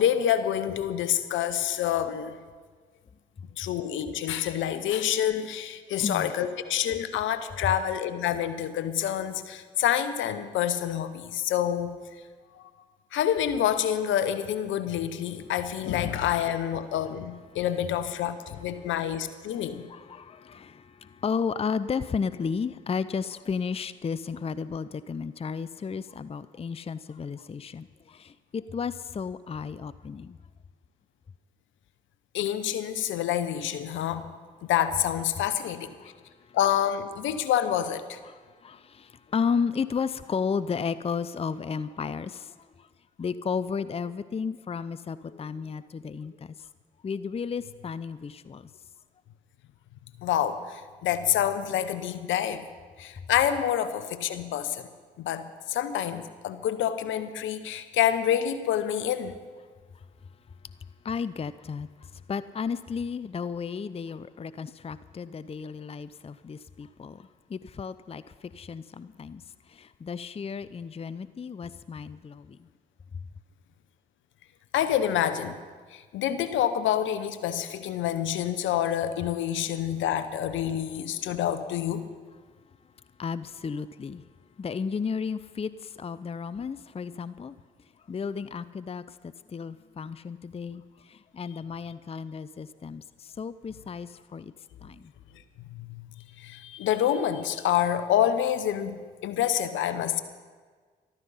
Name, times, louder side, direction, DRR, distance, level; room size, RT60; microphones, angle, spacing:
voice 1, 0.0-2.4 3.6-11.9 13.1-19.9 32.3-34.3 34.6-35.9 36.5-38.2 50.2-52.6 53.0-54.9 55.2-59.4 74.7-75.5 75.9-82.1 95.7-96.0 96.4-99.0 99.2-100.2, left 10 dB, 70° left, 12 dB, 0.9 m, -27 dB
voice 2, 5.9-6.6 7.3-7.8 18.6-18.7 19.5-30.4 36.0-36.6 38.2-42.9 43.2-46.7 47.0-48.7 59.9-60.0 61.0-72.7 83.2-84.3 84.6-87.6 88.1-94.5 94.8-95.1, left 6 dB, 30° left, 15 dB, 0.5 m, -33 dB
14.0 x 13.0 x 5.6 m, 1.5 s
hypercardioid pair, 45°, 20 cm